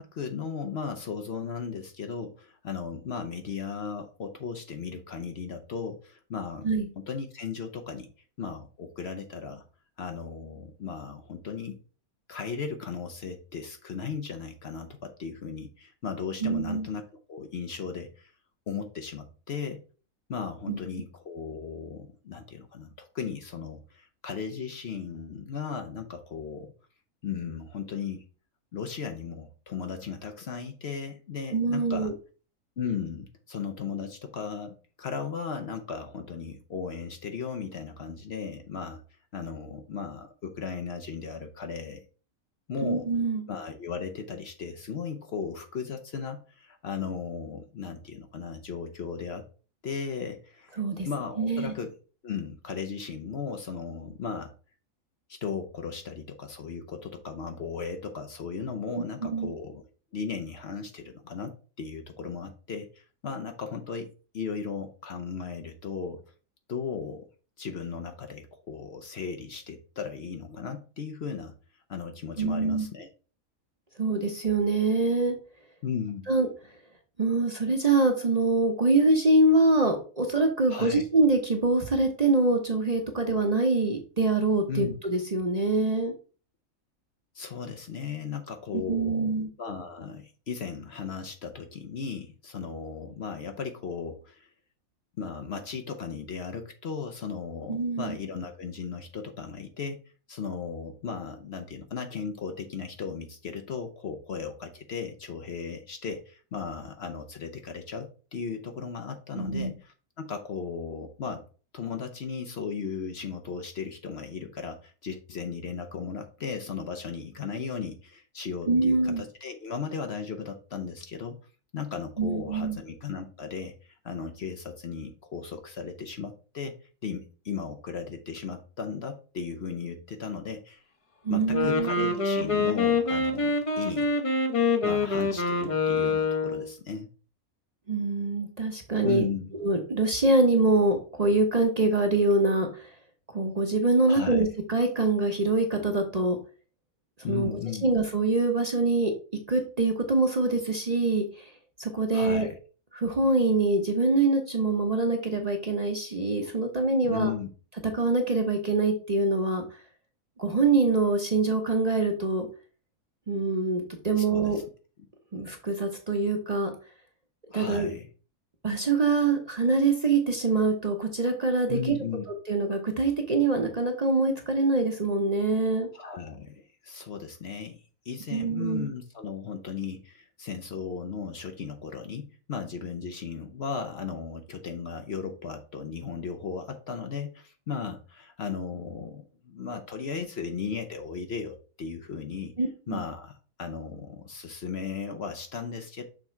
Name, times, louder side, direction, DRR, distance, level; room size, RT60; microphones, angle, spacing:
voice 1, 0.0-6.7 7.0-8.1 8.4-9.6 10.0-11.7 12.3-17.0 17.3-18.3 18.7-19.8 20.3-26.7 27.2-28.2 28.7-32.1 32.8-39.0 39.3-42.0 42.7-43.1 43.5-49.4 49.8-52.0 52.2-54.5 55.3-59.9 60.1-64.1 64.3-66.2 66.7-67.3 67.6-71.5 71.9-73.1 75.8-76.3 80.7-81.0 84.7-85.0 87.3-94.5 95.2-100.0 100.3-111.4 111.7-121.4 121.7-126.7 127.0-130.8 131.3-134.1 134.8-137.1 139.0-139.5 144.1-144.4 147.2-147.9 152.1-152.6 157.1-157.5 164.2-164.6 167.5-168.1 171.7-172.2 175.9-177.8 178.1-192.5 192.9-196.0, left 6 dB, 55° left, 5 dB, 0.9 m, -36 dB
voice 2, 16.4-16.9 20.7-20.8 31.5-32.1 42.8-43.4 50.8-51.1 51.4-51.7 59.0-59.5 72.4-72.9 74.0-75.3 76.3-76.5 77.2-86.1 88.7-89.5 97.7-98.2 109.4-109.7 118.6-119.2 122.2-122.8 131.2-132.1 137.9-139.2 139.6-142.9 143.3-146.4 147.3-147.5 147.8-149.1 149.5-151.5 151.8-152.5 152.9-157.3 157.9-159.6 160.4-162.5 163.3-164.6 165.3-166.7 167.5-167.9 168.6-171.9 172.5-175.9 178.3-178.9 192.6-193.0, right 3 dB, 35° right, 3 dB, 0.8 m, -24 dB
Wind instrument woodwind instrument, 131.4-136.7, left 4 dB, 30° left, 0.7 m, -25 dB
6.3 x 3.6 x 4.4 m, 0.37 s
omnidirectional pair, 1.5 m